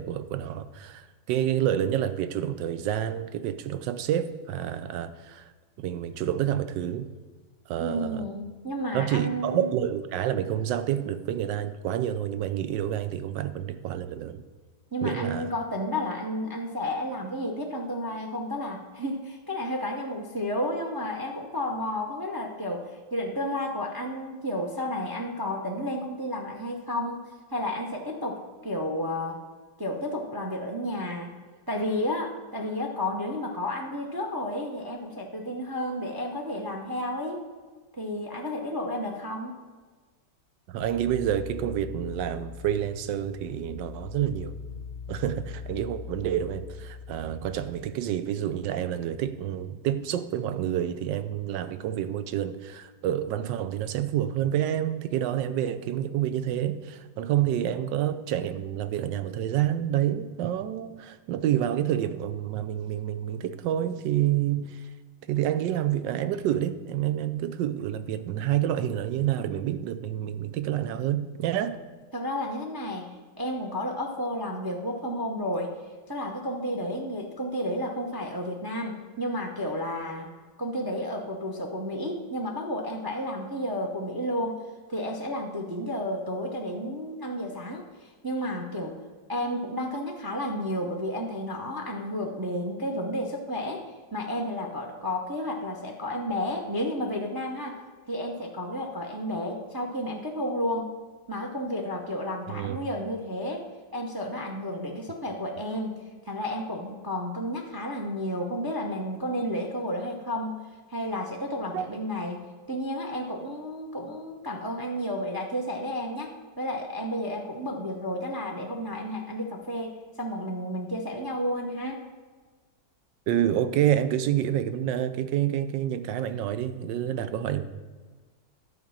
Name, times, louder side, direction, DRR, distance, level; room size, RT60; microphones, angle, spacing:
voice 1, 0.0-5.5 5.8-7.1 7.7-8.3 8.9-14.4 15.0-15.5 40.7-44.5 45.1-64.9 65.3-71.8 102.5-102.8 111.7-111.8 123.3-127.6, right 11 dB, 80° right, 11 dB, 1.3 m, -28 dB
voice 2, 7.8-9.7 14.9-27.2 27.5-29.4 29.8-31.3 31.7-37.5 38.0-39.6 72.1-75.7 76.1-80.3 80.6-84.6 84.9-89.0 89.3-93.8 94.1-97.8 98.1-100.9 101.3-103.7 103.9-106.0 106.2-110.6 110.9-112.4 112.7-122.0, left 1 dB, 25° right, 2 dB, 0.5 m, -32 dB
sound 1, 40.8-47.7, left 6 dB, 65° left, 1.2 m, -41 dB
12.0 x 5.1 x 7.2 m, 1.4 s
omnidirectional pair, 1.9 m